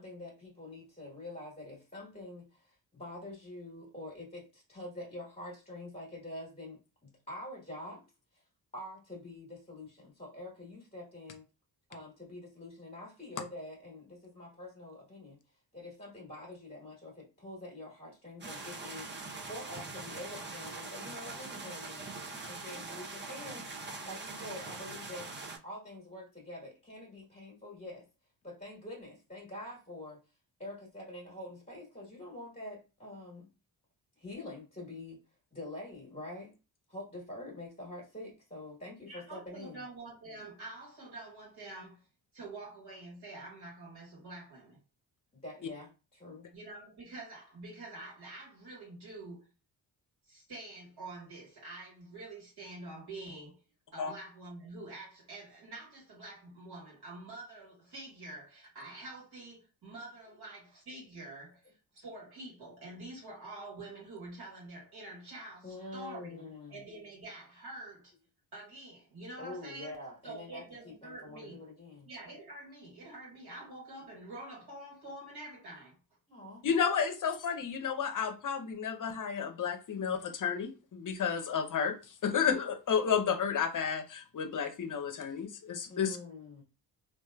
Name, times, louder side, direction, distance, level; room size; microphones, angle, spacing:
voice 1, 0.0-8.1 8.3-8.4 8.7-11.4 11.9-15.4 15.7-22.1 22.5-25.3 25.6-28.1 28.4-30.2 30.6-33.5 34.2-35.2 35.5-36.5 36.9-39.8 45.3-46.5 65.6-66.8 69.4-72.1 76.3-76.6 85.9-86.6, left 1 dB, 15° left, 1.5 m, -46 dB
sound 1, 18.4-25.6, right 3 dB, 25° right, 0.9 m, -43 dB
voice 2, 39.1-42.1 42.3-44.8 46.5-49.5 50.3-53.6 53.9-66.4 66.7-68.1 68.5-69.9 70.2-71.6 72.0-76.0, right 2 dB, 55° right, 1.6 m, -47 dB
voice 3, 76.6-82.0 82.2-86.2, left 7 dB, 40° left, 0.7 m, -31 dB
2.9 x 2.6 x 2.3 m
supercardioid pair, 50°, 46 cm